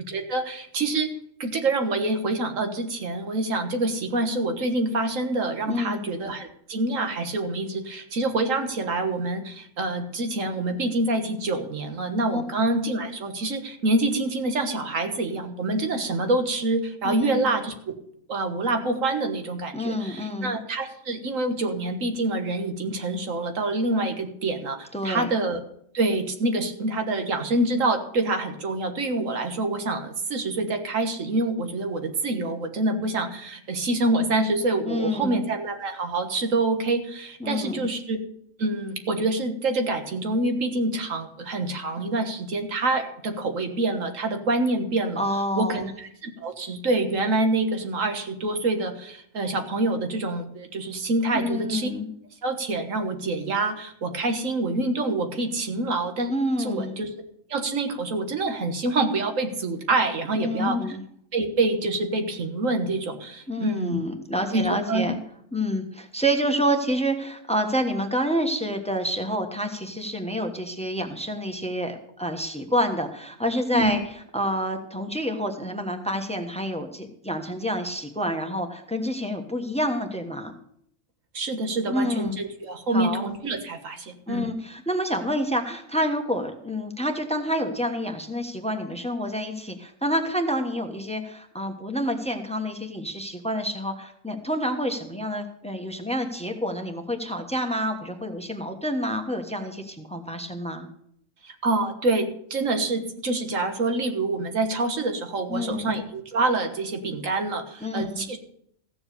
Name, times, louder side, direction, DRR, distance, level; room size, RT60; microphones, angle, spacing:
voice 1, 0.1-1.1 1.4-17.9 18.3-25.6 25.9-38.2 38.6-45.2 45.6-51.9 52.4-57.1 57.5-61.0 61.3-64.0 64.5-65.1 73.7-73.9 81.3-84.5 101.4-108.4, right 2 dB, 85° right, 6 dB, 1.8 m, -26 dB
voice 2, 5.7-6.0 12.3-12.4 17.0-17.5 19.7-20.6 24.9-25.3 34.8-35.4 37.4-37.9 45.2-45.9 51.3-52.1 56.3-56.9 60.3-61.0 63.5-65.2 65.5-74.0 74.3-80.5 81.9-82.4 82.9-83.2 84.3-100.9 105.5-105.9 107.8-108.3, equal, 5° left, 5 dB, 1.1 m, -28 dB
15.0 x 7.1 x 6.8 m, 0.69 s
omnidirectional pair, 1.3 m